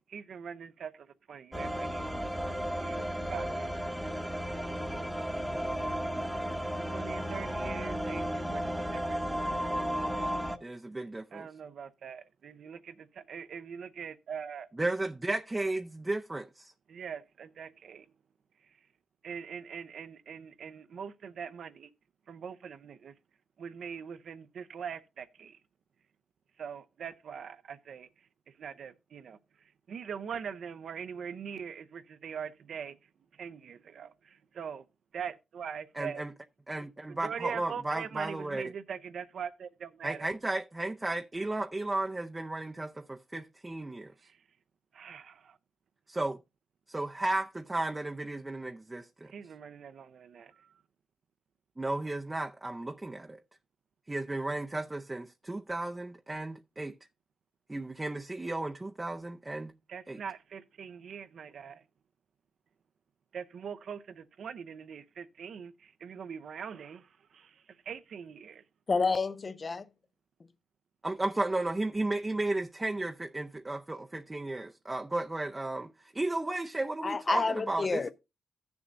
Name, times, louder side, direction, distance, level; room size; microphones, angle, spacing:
voice 1, 0.1-4.0 6.9-9.2 11.3-14.7 16.9-18.1 19.2-21.9 22.3-23.1 23.6-25.6 26.6-28.1 28.6-29.4 29.9-33.0 33.4-34.8 35.1-36.2 37.1-40.3 44.2-44.4 44.9-45.6 49.3-50.7 59.9-61.8 63.3-68.6, right 7 dB, 70° right, 0.6 m, -42 dB
sound 1, 1.5-10.6, equal, ahead, 0.9 m, -34 dB
voice 2, 10.6-11.5 14.8-16.7 35.9-36.3 36.7-38.7 40.0-44.1 46.1-46.4 46.9-49.3 51.8-53.4 54.1-56.9 57.7-59.7 60.1-60.2 71.0-78.1, right 2 dB, 20° right, 0.5 m, -34 dB
voice 3, 68.9-69.9 77.0-78.1, left 4 dB, 40° left, 0.6 m, -29 dB
16.0 x 7.0 x 2.5 m
cardioid pair, 90°, 0 cm